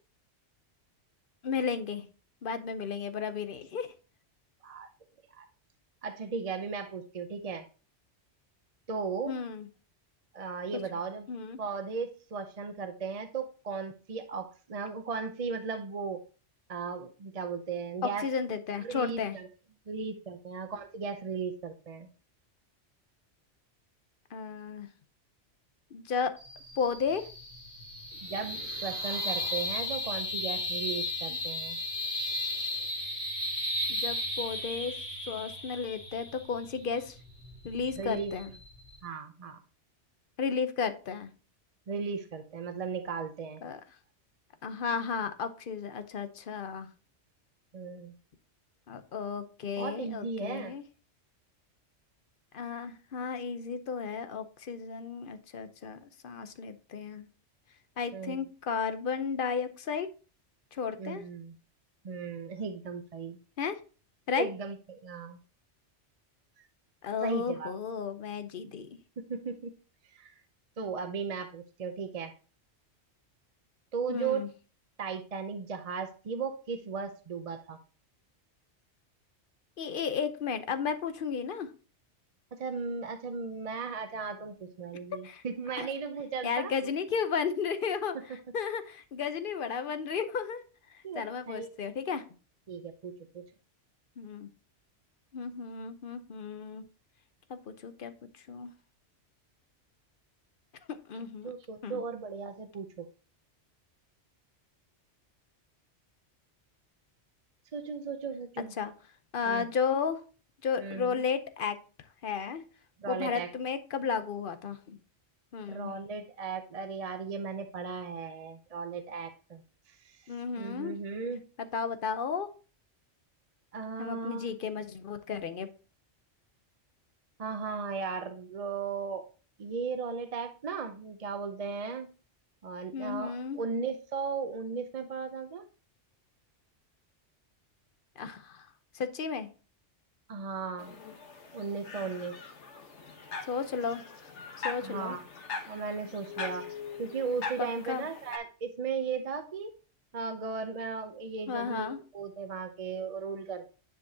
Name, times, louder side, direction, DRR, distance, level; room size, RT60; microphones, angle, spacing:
voice 1, 1.4-2.1 2.4-3.9 9.3-9.7 10.7-10.8 11.3-11.6 18.0-19.4 24.3-24.9 25.9-26.3 26.8-27.3 31.3-31.4 33.9-34.9 35.3-37.2 37.6-38.5 40.4-41.3 43.6-43.8 44.6-46.9 48.9-50.8 52.5-57.3 58.0-60.1 60.7-61.2 63.6-63.8 64.3-64.5 67.0-69.0 74.1-74.5 79.8-81.7 85.2-85.4 85.8-85.9 86.4-90.6 90.9-92.2 94.2-94.5 95.3-96.9 97.5-98.1 98.5-98.7 100.9-101.5 101.8-102.0 108.8-108.9 109.3-110.2 110.6-111.8 112.2-112.6 113.1-115.0 115.5-115.9 120.3-121.0 121.6-122.5 124.0-125.7 132.9-133.6 138.2-138.7 138.9-139.5 143.5-144.0 144.6-145.2 147.6-148.0 151.5-152.0, left 6 dB, 55° left, 9 dB, 0.8 m, -33 dB
voice 2, 6.0-7.7 8.9-9.3 10.3-11.3 11.6-16.2 16.7-18.3 18.8-19.5 19.9-22.1 28.2-31.8 38.0-38.3 39.0-39.6 41.9-43.6 47.7-48.1 49.7-50.7 58.1-58.4 61.0-61.5 62.0-63.4 64.4-65.4 67.2-67.7 69.2-69.7 70.1-70.3 70.8-72.3 73.9-74.5 75.0-77.8 82.5-86.7 88.1-88.2 91.0-91.7 92.7-93.4 101.2-103.1 107.7-108.7 109.4-109.7 110.8-111.2 113.0-113.5 115.7-121.4 123.7-124.4 127.4-129.2 129.6-132.1 132.6-135.6 140.3-141.0 141.5-142.3 144.8-145.2 145.7-146.7 147.0-149.7 150.1-153.7, right 5 dB, 40° right, 7 dB, 0.5 m, -36 dB
sound 1, 26.4-39.0, left 1 dB, 10° left, 2.6 m, -35 dB
sound 2, 140.8-148.4, left 4 dB, 75° left, 1.4 m, -41 dB
10.0 x 4.9 x 2.7 m, 0.36 s
omnidirectional pair, 1.2 m